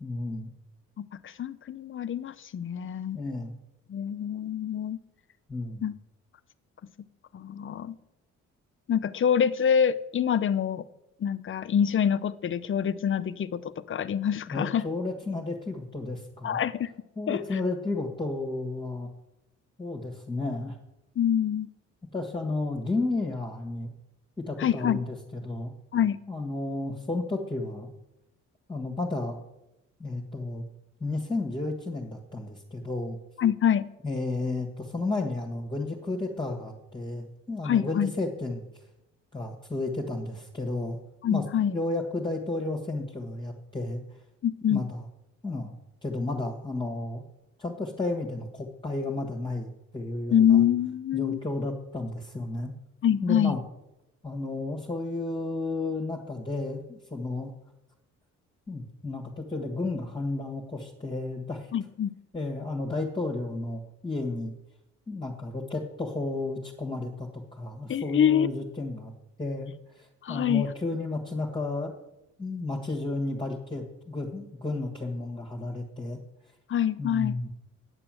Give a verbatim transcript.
うん。まあたくさん国もありますしね。ええ。えー、うなんん。かそっかそっか。なんか強烈、今でもなんか印象に残ってる強烈な出来事とかありますか？ え、強烈な出来事ですか？はい。強烈な出来事は、そうですね。うん。私、あの、ギニアにいたことあるはいはい。んですけど、はい。あの、その時は、あの、まだ、えっと、にせんじゅういちねんだったんですけど、はいはい。えっと、その前に、あの、軍事クーデターがあって、あの、軍事はいはい。政権が続いてたんですけど、はいまあ、はい。ようやく大統領選挙をやって、うんうん。まだ、うん、けどまだ、あの、ちゃんとした意味での国会がまだないといううーような状ん。況だったんですよね。で、はいはい。まあ、あの、そういう中で、その、うんなんか途中で軍が反乱を起こして、大、はいはい。えーあの大統領の家になんかロケット砲を撃ち込まれたとか、えそういうー、事件があって、あはい。の、急に街中、街中にバリケード、軍、軍の検問が張られて、はいはい。うん。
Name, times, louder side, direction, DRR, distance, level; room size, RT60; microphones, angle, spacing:
voice 1, 0.0-0.5 3.1-3.5 5.5-5.9 14.5-16.6 17.1-19.1 19.8-20.8 22.1-23.9 24.5-25.7 26.3-27.9 28.7-29.4 30.0-30.6 31.0-33.2 34.0-38.7 39.3-41.0 41.3-44.0 44.7-45.0 45.4-45.7 46.0-47.2 47.6-50.6 51.1-52.7 53.2-53.6 54.2-57.5 58.7-61.7 62.3-64.5 65.1-69.1 69.4-71.9 72.4-76.2 77.0-77.5, left 2 dB, 15° left, 0 dB, 1.6 m, -32 dB
voice 2, 1.0-3.2 3.9-5.0 5.8-5.9 7.3-7.9 8.9-10.8 11.2-14.8 16.4-16.9 17.3-17.6 21.2-21.7 24.6-25.0 25.9-26.2 33.4-33.9 37.6-38.1 41.2-41.7 44.4-44.8 50.3-51.4 53.0-53.6 61.7-62.1 67.9-68.5 70.2-70.6 76.7-77.4, left 9 dB, 40° left, 15 dB, 0.6 m, -25 dB
9.8 x 6.8 x 7.7 m, 0.91 s
cardioid pair, 90°, 30 cm